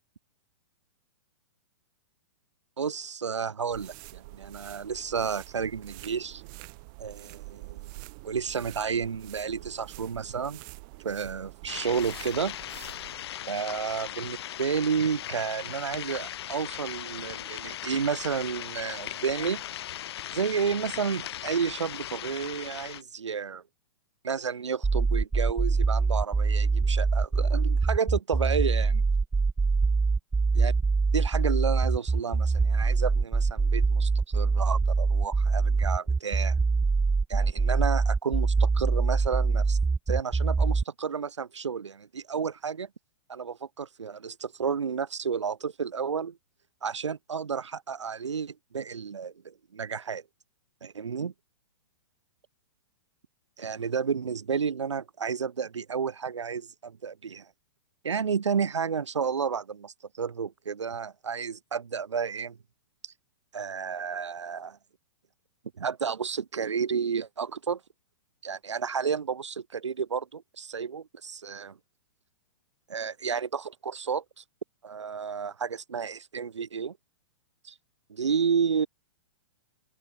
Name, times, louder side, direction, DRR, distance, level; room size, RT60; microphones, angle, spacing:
voice 1, 2.8-6.4 7.0-7.9 8.2-10.6 11.0-12.9 13.5-19.6 20.3-23.6 24.2-29.0 30.6-30.7 31.1-36.6 37.3-39.8 40.1-42.9 43.3-46.4 46.8-50.2 50.8-51.3 53.6-57.5 58.0-62.6 63.0-63.1 63.5-64.8 65.8-67.8 68.4-71.8 72.9-74.4 74.8-77.0 77.6-77.7 78.1-78.9, right 6 dB, 90° right, 2.7 m, -31 dB
sound 1, 3.7-13.3, right 28 dB, 45° right, 5.3 m, -46 dB
sound 2, 11.7-23.0, left 12 dB, 60° left, 4.7 m, -38 dB
sound 3, 24.8-40.8, right 4 dB, 10° right, 1.5 m, -24 dB
open air
hypercardioid pair, 125°, 15 cm